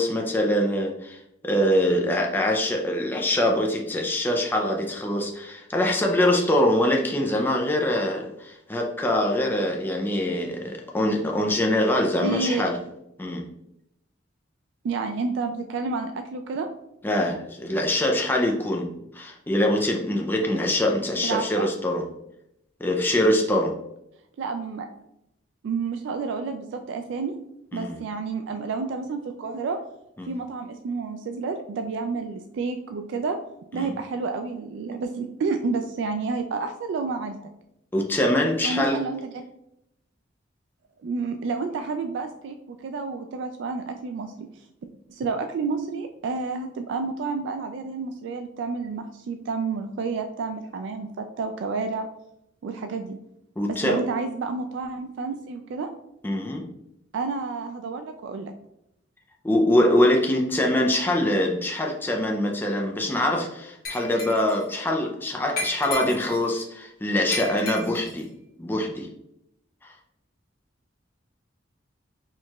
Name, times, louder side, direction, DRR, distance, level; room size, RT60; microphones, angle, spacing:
voice 1, 0.0-12.8 13.2-13.4 17.0-18.9 19.1-22.0 22.8-23.7 27.7-28.0 30.2-30.3 33.7-34.0 37.9-39.0 53.6-54.0 56.2-56.7 59.4-68.3 68.6-69.1, left 1 dB, 10° left, 1 dB, 0.4 m, -24 dB
voice 2, 12.2-12.7 14.8-16.7 21.2-21.6 24.4-24.9 25.6-27.4 27.7-29.8 30.3-33.4 33.7-37.3 38.6-39.2 41.0-44.5 45.1-52.1 52.6-53.2 53.7-55.9 57.1-58.5, right 4 dB, 65° right, 6 dB, 0.3 m, -30 dB
Glass, 63.8-64.6 65.6-66.5 67.3-68.2, left 2 dB, 50° left, 1.1 m, -33 dB
4.4 x 2.9 x 2.3 m, 0.80 s
head